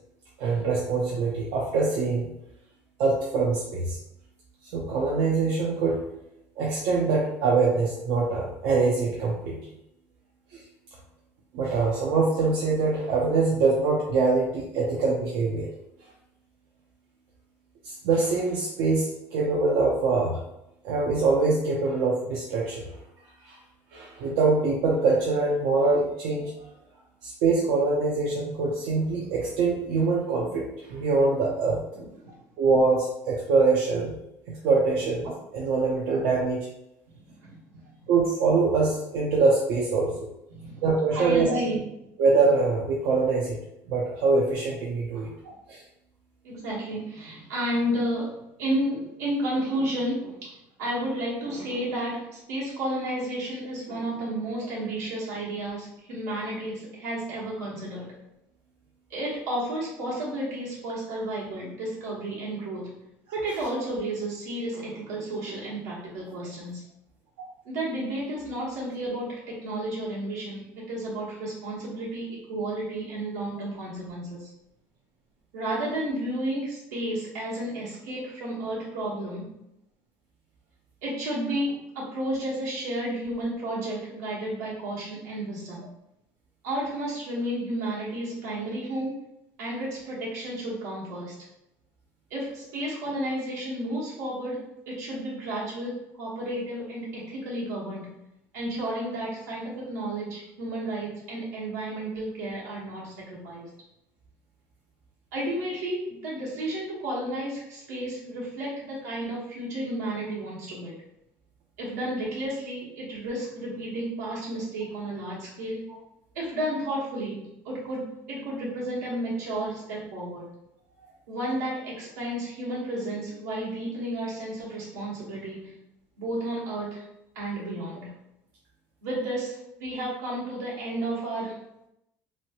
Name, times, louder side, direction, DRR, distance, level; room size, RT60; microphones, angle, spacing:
voice 1, 0.4-2.3 3.0-4.0 4.7-6.0 6.6-9.6 10.5-10.6 11.5-15.7 17.8-20.4 20.8-22.9 23.4-23.6 23.9-26.7 27.2-31.8 32.6-34.2 34.5-36.7 38.1-40.3 40.8-41.6 42.2-43.6 43.9-45.3 45.7-45.8, right 4 dB, 70° right, -3 dB, 0.6 m, -24 dB
voice 2, 31.9-32.3 37.2-37.6 37.9-38.1 40.5-40.8 41.1-41.8 45.1-45.3 46.4-58.2 59.1-63.0 63.3-66.8 67.6-74.5 75.5-79.6 81.0-85.9 86.6-89.2 89.6-91.5 92.3-98.2 98.5-103.7 105.3-111.0 111.8-115.8 116.3-120.5 121.3-125.7 126.2-127.1 127.3-128.1 129.0-131.6, right 1 dB, 90° right, -6 dB, 1.2 m, -32 dB
3.1 x 2.2 x 2.8 m, 0.85 s
supercardioid pair, 85°, 8 cm